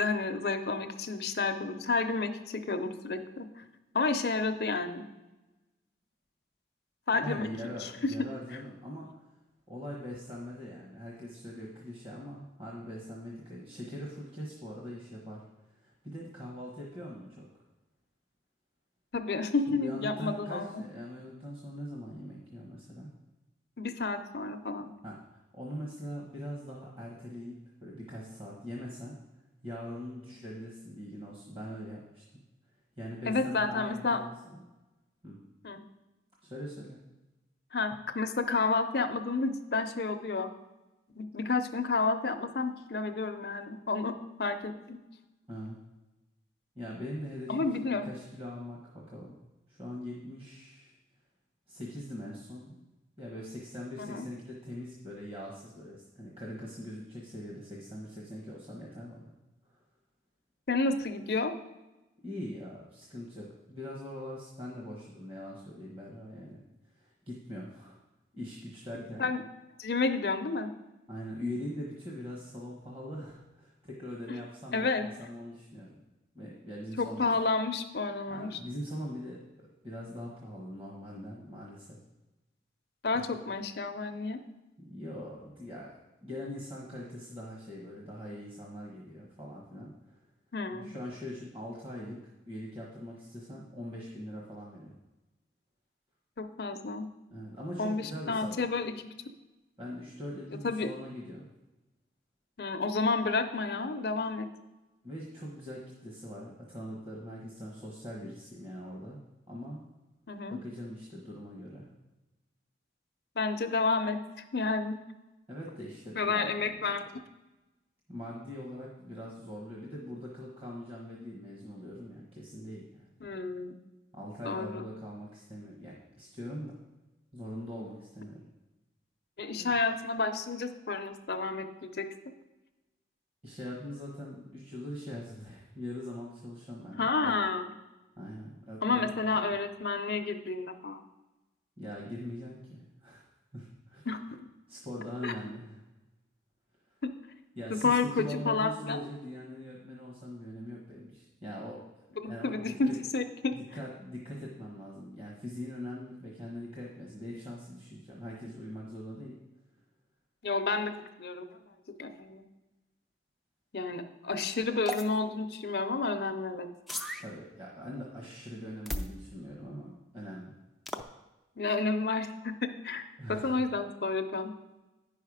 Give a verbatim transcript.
Hani zayıflamak için bir şeyler yapıyordum. Her gün mekik çekiyordum sürekli. Ama işe yaradı yani. Sadece Yani mekik. yarar, yarar canım ama olay beslenmede yani. Herkes söylüyor klişe ama harbi beslenmeye dikkat et. Şekeri full kes, bu arada iş yapar. Bir de kahvaltı yapıyor mu çok? Tabii Uyandıktan yapmadan kaç, olmaz. yani uyuduktan sonra ne zaman yemek yiyor mesela? Bir saat sonra falan. Ha, onu mesela biraz daha erteleyip böyle birkaç saat yemesen yarını düşürebilirsin, bilgin olsun. Ben öyle yapmıştım. Yani Evet beslenmeden zaten ayakta mesela olmasın. Hı. hı. Söyle söyle. Ha, mesela kahvaltı yapmadığımda cidden şey oluyor. Bir- Birkaç gün kahvaltı yapmasam kilo veriyorum yani. Onu fark ettim. Ha. Ya benim de Ama hedefim bilmiyorum. birkaç kilo almak, bakalım. Şu an yetmiş sekizdim en son. Ya böyle Hı hı. seksen bir seksen ikide temiz, böyle yağsız, böyle hani karın kası gözükecek seviyede seksen bir seksen iki olsam yeter bana. Senin nasıl gidiyor? İyi ya, sıkıntı yok. Biraz oralar ben de boşladım, ne yalan söyleyeyim, ben de yani. Gitmiyorum. İş güç derken. Sen gym'e gidiyorsun değil mi? Aynen, üyeliğim de bitiyor, biraz salon pahalı. Tekrar ödeme yapsam mı Evet. yapmasam mı onu düşünüyorum. Ve ya bizim Çok salon çok. pahalanmış bu Ha, aralar. bizim salon bir de biraz daha pahalı normalden maalesef. Daha çok mu eşya var niye? Yo ya, gelen insan kalitesi daha şey, böyle daha iyi insanlar geliyor falan filan. Ama Hmm. şu an şöyle düşün, altı aylık üyelik yaptırmak istesen on beş bin lira falan veriyor. Çok fazla. Evet, ama çok güzel bir on beş bin altıya salon. böyle iki buçuk. Ben üç dört Ya yıldır bu salona tabii. gidiyorum. Hmm, o zaman bırakma ya. Devam et. Ve çok güzel kitlesi var. Tanıdıklarım, herkesten sosyal birisiyim yani orada. Ama Hı hı. bakacağım işte duruma göre. Bence devam et. Yani Evet de bu işte kadar ya, emek verdim. maddi olarak biraz zorluyor. Bir de burada kalıp kalmayacağım belli değil. Mezun oluyorum ya. Kesin değil. Hmm, altı ay daha burada doğru. kalmak istemiyorum. Yani istiyorum da zorunda olmak istemiyorum. E, iş hayatına başlayınca sporu nasıl devam ettireceksin? İş hayatında zaten üç yıldır iş hayatında. Yarı zamanlı çalışıyorum ben de. Ö- Ha. Aynen. Ama Öğretmen. mesela öğretmenliğe girdiğinde falan. Ya girmeyeceğim ki. Spor daha önemli. Ya Spor sesim koçu olmadığı falan filan. sürece dünyanın en iyi öğretmeni olsam bir önemi yok benim için. Ya o, Bu nasıl bir herhalde dikkat düşünce dikkat dikkat etmem lazım. Yani fiziğin önemli ve kendine dikkat etmesi. Benim şanslı düşüneceğim. Herkes uyumak zorunda değil. Yo ben de katılıyorum. Bence de önemli. Yani aşırı bir önemi olduğunu düşünmüyorum ama önemli evet. Tabii ya, ben de aşırı bir önem olduğunu düşünmüyorum ama önemli. Bir önemi var. Zaten o yüzden spor yapıyorum.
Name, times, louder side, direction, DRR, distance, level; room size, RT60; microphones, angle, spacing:
voice 1, 0.0-3.5 3.9-5.0 7.1-7.5 7.8-8.1 19.1-20.9 23.8-24.9 33.3-34.2 35.6-35.8 37.7-40.5 41.2-45.0 47.5-48.1 54.0-54.2 60.7-61.5 69.2-69.4 69.8-70.7 74.7-75.1 77.0-78.6 83.0-84.4 90.5-90.9 96.4-97.1 97.8-98.9 100.6-100.9 102.6-104.5 110.3-110.6 113.4-114.2 114.5-115.0 116.2-117.0 123.2-123.8 124.4-124.9 129.4-132.0 137.0-137.6 138.8-141.0 144.1-144.2 145.2-145.3 147.0-147.1 147.8-149.0 152.2-153.5 160.4-160.9 161.2-161.4 162.0-162.4 163.7-166.7 171.6-173.0 173.3-174.5, left 4 dB, 65° left, 8 dB, 0.6 m, -30 dB
voice 2, 7.2-9.2 9.7-15.4 15.8-17.5 19.8-23.1 25.0-27.5 27.8-29.2 29.6-32.2 33.0-34.6 35.2-35.4 36.4-37.0 45.5-45.8 46.7-49.3 49.7-50.9 51.7-52.8 53.2-59.3 59.7-59.8 62.2-66.6 66.9-68.0 68.3-69.3 71.1-75.9 76.3-77.3 78.3-82.0 84.8-86.0 86.2-90.2 90.7-92.2 92.5-94.9 97.3-98.7 99.8-101.5 105.0-109.2 109.5-109.8 110.5-111.9 115.5-116.9 118.1-123.1 124.1-126.8 127.3-128.4 129.6-129.7 133.4-137.3 138.2-139.5 141.8-143.2 143.5-144.1 144.7-145.8 147.6-153.0 153.5-159.3 167.2-170.6 173.2-173.6, equal, 30° right, -4 dB, 1.2 m, -42 dB
sound 1, 164.9-165.1 166.9-167.3 168.9-169.1 170.9-171.0, equal, ahead, 0.4 m, -34 dB
9.3 x 5.7 x 4.9 m, 1.0 s
head